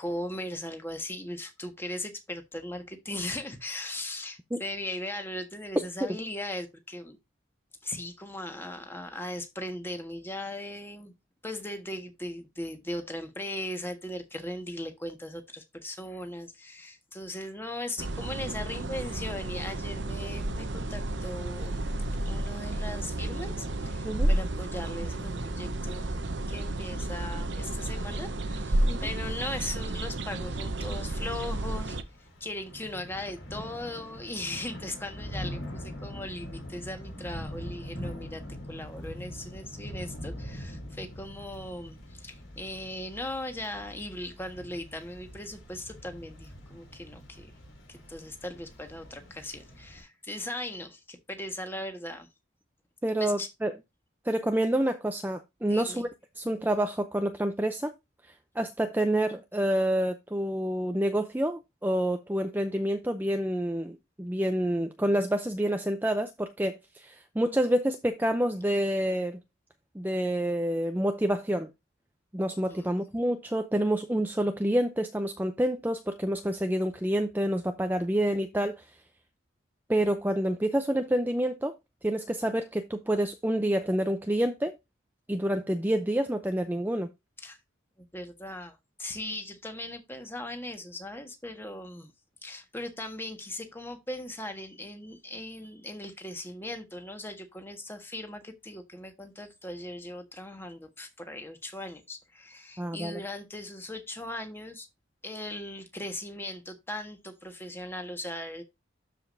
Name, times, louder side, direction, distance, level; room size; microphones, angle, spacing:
voice 1, 0.0-7.2 7.8-11.1 11.4-26.2 26.5-32.0 32.4-38.4 38.7-47.5 47.9-52.3 53.2-53.5 55.7-56.1 72.7-72.9 87.4-87.6 88.0-92.1 92.4-104.9 105.2-108.6, left 1 dB, 10° left, 1.5 m, -38 dB
sound 1, 18.0-32.0, right 1 dB, 60° right, 0.9 m, -31 dB
Thunder / Rain, 31.6-50.0, equal, 70° left, 4.9 m, -43 dB
voice 2, 53.0-53.7 54.2-56.1 56.4-57.9 58.3-69.4 69.9-71.7 72.3-78.9 79.9-81.7 82.0-84.8 85.3-87.1 102.8-103.2, right 1 dB, 10° right, 0.5 m, -28 dB
12.5 x 5.1 x 2.7 m
head